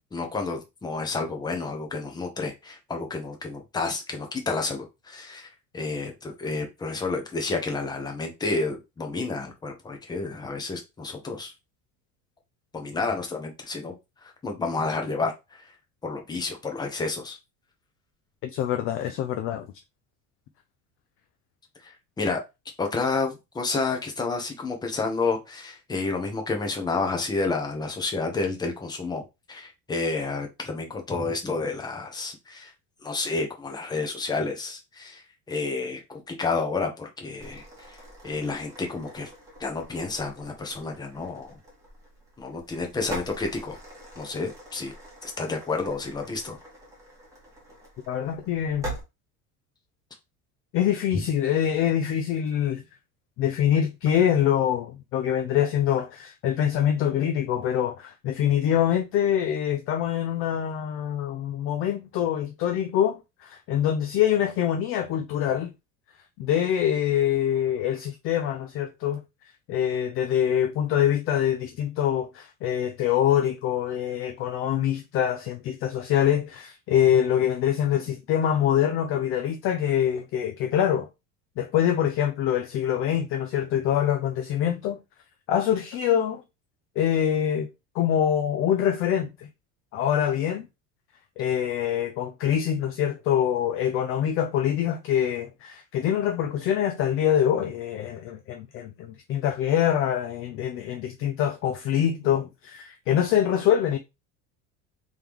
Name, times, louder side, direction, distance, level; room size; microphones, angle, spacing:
voice 1, 0.1-11.5 12.7-13.9 14.2-15.6 16.0-17.4 21.8-22.4 22.8-32.7 33.0-38.0 38.2-39.3 39.6-41.6 42.4-43.8 44.2-44.9 45.2-46.6, left 3 dB, 10° left, 0.8 m, -30 dB
voice 2, 18.4-19.7 48.1-49.0 50.7-52.8 53.4-65.7 66.4-69.2 69.7-81.1 81.6-85.0 85.5-86.4 87.0-87.7 88.0-89.5 89.9-90.7 91.4-104.0, left 10 dB, 40° left, 0.4 m, -25 dB
sound 1, 37.4-49.0, right 1 dB, 10° right, 1.4 m, -43 dB
3.5 x 3.1 x 3.4 m
cardioid pair, 155°, 36 cm